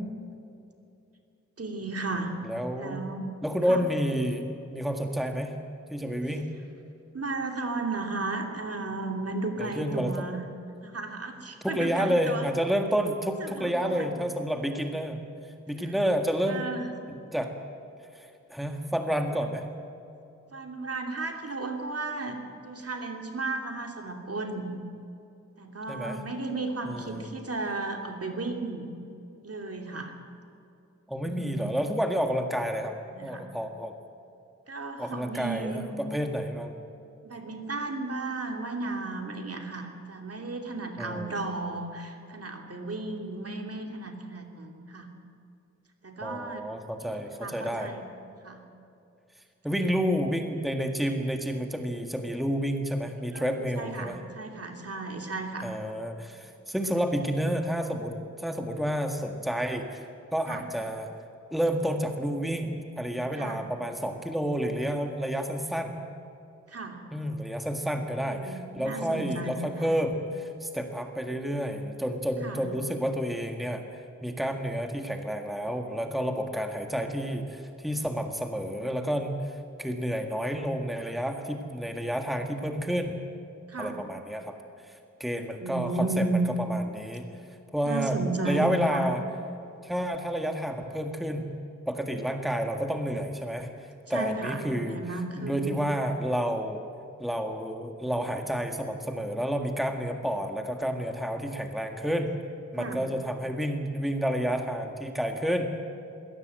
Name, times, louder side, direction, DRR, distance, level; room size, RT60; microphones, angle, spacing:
voice 1, 1.6-2.3 2.8-3.2 3.7-3.8 7.1-10.4 10.8-12.5 13.4-14.1 15.8-15.9 16.5-16.8 20.5-24.7 25.6-28.9 29.4-30.1 31.2-31.7 33.1-33.4 34.7-35.8 37.2-45.1 46.0-46.7 47.0-48.1 48.4-48.6 53.2-55.7 60.5-60.6 63.4-63.6 66.7-67.0 68.2-69.9 72.4-72.7 83.7-84.0 85.6-86.4 87.8-89.1 94.1-95.8 102.7-103.0, right 3 dB, 55° right, 3 dB, 2.9 m, -34 dB
voice 2, 2.4-3.0 3.4-5.6 5.9-6.5 9.6-10.3 11.6-15.3 15.7-16.7 17.1-17.5 18.1-19.7 25.9-26.3 26.8-27.3 31.1-33.9 35.0-36.7 41.0-41.5 46.2-47.9 49.6-54.2 55.6-61.1 61.5-66.0 67.1-73.8 74.2-83.2 83.8-84.6 84.8-86.3 86.6-87.3 87.7-89.2 89.8-91.5 91.8-93.7 94.1-95.0 95.4-96.8 97.2-102.3 102.7-105.7, equal, ahead, 4 dB, 1.8 m, -30 dB
21.5 x 17.5 x 7.9 m, 2.7 s
wide cardioid pair, 85°, 29 cm